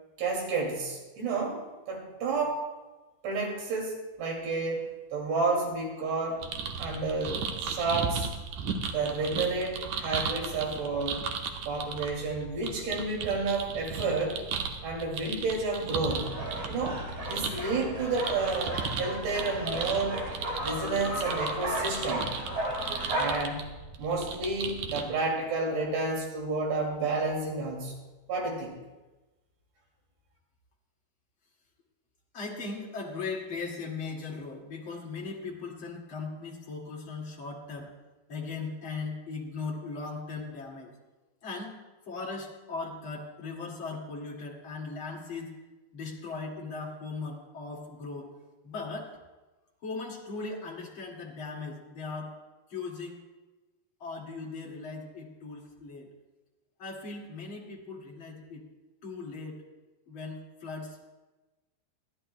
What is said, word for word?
cascades. You know, the top plexus like a the walls we got and uh, sharks, the regulate habits of uh, population, which can be turn of effort and the vintage of growth. You know, this lead to the uh, healthier and more resilience and ecosystem and mostly the practical returns toward a balancing also. What do you think? I think a grade plays a major role because many people and companies focus on short term again and ignore long term damage. And forests are cut, rivers are polluted, and lands is destroyed in the home of growth. But humans truly understand the damage they are causing, or do they realize it too late? I feel many people realize it too late when floods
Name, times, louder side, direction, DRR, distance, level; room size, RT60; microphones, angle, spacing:
voice 1, 0.2-2.6 3.2-6.4 6.8-8.3 8.9-11.3 11.7-14.5 14.8-16.3 16.7-20.2 20.6-22.3 23.2-23.6 24.0-27.9 28.3-28.8, right 3 dB, 90° right, -1 dB, 4.6 m, -31 dB
sound 1, 6.4-25.0, right 5 dB, 70° right, 1.8 m, -36 dB
sound 2, 16.1-23.4, right 1 dB, 35° right, 3.1 m, -34 dB
voice 2, 32.3-37.9 38.3-40.9 41.4-41.8 42.1-45.5 45.9-48.3 48.6-49.1 49.8-52.3 52.7-53.2 54.0-56.1 56.8-58.6 59.0-59.6 60.1-61.0, left 4 dB, 40° left, -3 dB, 2.3 m, -38 dB
29.5 x 11.0 x 2.2 m, 1.1 s
omnidirectional pair, 4.6 m